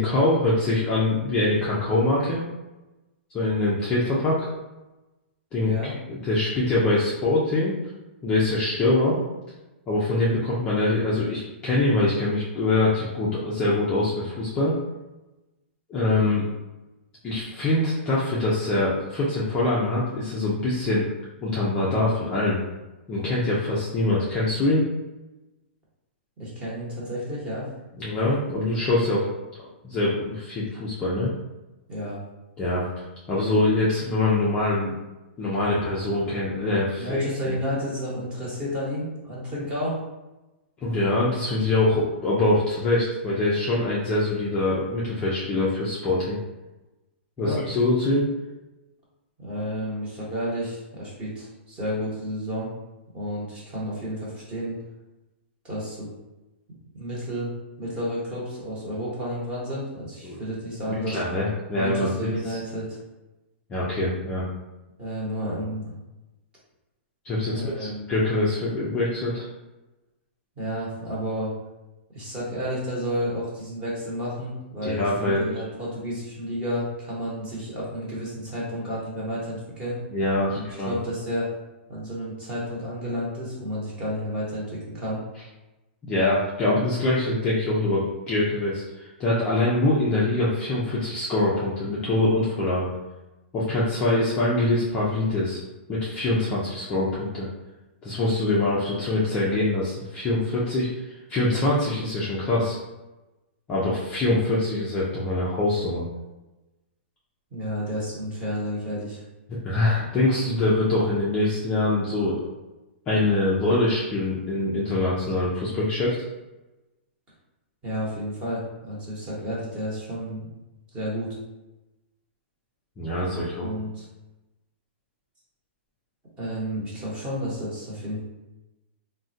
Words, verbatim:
Kakao hört sich an wie eine Kakaomarke, so in einem Tetrapack. Den, Ja. der spielt ja bei Sporting und der ist ja Stürmer. Aber von dem bekommt man, ja- also ich kenne ihn, weil ich kenne mich relativ gut, sehr gut aus mit Fußball. Ähm, Ich finde dafür, dass er vierzehn Vorlagen hat, ist er so ein bisschen unterm Radar von allen. Den kennt ja fast niemand. Kennst du ihn? Ich kenne ihn tatsächlich, ja. Ja, aber du schaust ja auch sehr viel Fußball, ne? Ja. Ja, aber so jetzt, wenn man normalen, normale Person kennt, äh, Manchester United ist auch interessiert an ihm, an Trincao. ja, das finde ich auch, aber auch zu Recht, weil der ist schon ein sehr solider Mittelfeldspieler für Sporting. Was Ja. sagst du so zu ihm? Ähm, ich sage ehrlich, er spielt sehr gute Saison und ich kann auf jeden Fall verstehen, dass so mittel, mittlere Clubs aus Europa an ihm dran sind. Also ich würde jetzt nicht sagen, dass Mittlere, wer was Manchester ist. United Ja, okay, ja. äh, nur ein, Ich habe es jetzt mit ähm, Gyökeres verwechselt. ja, aber ich sag ehrlich, der soll auch diesen Wechsel machen, weil ich Ja, finde, weil, in der portugiesischen Liga kann man sich ab einem gewissen Zeitpunkt gar nicht mehr weiterentwickeln. ja, Und ich genau. glaube, dass der an so einem Zeitpunkt angelangt ist, wo man sich gar nicht mehr weiterentwickeln kann. Ja, ja, aber das Gleiche denke ich auch über Gyökeres. Der hat allein nur in der Liga vierundvierzig Scorerpunkte mit Tore und Vorlagen. Auf Platz zwei ist Vangelis Pavlidis mit vierundzwanzig Scorerpunkte. Das musst du dir mal auf der Zunge zergehen lassen. vierundvierzig, vierundzwanzig ist ja schon krass, aber vierundvierzig ist halt doch mal eine Hausnummer. Ja, der ist unfair, sage ich ehrlich. Denkst du, der wird doch in den nächsten Jahren so eine Rolle spielen im internationalen Fußballgeschäft? Ja, auf jeden Fall. Also ich sag ehrlich, der ist schon sehr gut. Ja, das sag ich auch. Und ähm, ich glaube schon, dass er das auf jeden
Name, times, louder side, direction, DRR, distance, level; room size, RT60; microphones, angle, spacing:
voice 1, 0.0-2.4 3.3-4.5 5.5-7.8 8.2-9.2 9.9-14.8 15.9-16.5 17.2-21.1 21.4-22.6 23.1-24.9 28.0-29.2 29.8-31.3 32.6-35.0 35.4-37.6 40.8-46.4 47.4-48.3 60.2-60.4 60.9-62.6 63.7-64.5 67.2-69.5 74.8-75.5 80.1-80.9 86.0-92.9 93.5-95.6 95.9-97.5 98.0-102.8 103.7-106.1 109.5-112.4 113.1-116.2 123.0-123.7, left 2 dB, 15° left, -7 dB, 0.4 m, -24 dB
voice 2, 5.6-5.9 26.4-27.7 31.9-32.2 37.0-40.0 47.4-47.6 49.4-52.7 53.1-54.7 55.6-56.1 56.7-57.5 57.8-61.2 61.8-63.0 65.0-65.9 67.5-68.1 70.6-71.5 72.1-80.0 80.5-81.5 81.9-85.2 107.5-109.2 117.8-120.5 120.9-121.3 123.6-124.0 126.4-128.2, equal, 15° right, -6 dB, 0.9 m, -31 dB
3.5 x 2.1 x 2.6 m, 1.0 s
hypercardioid pair, 165°, 6 cm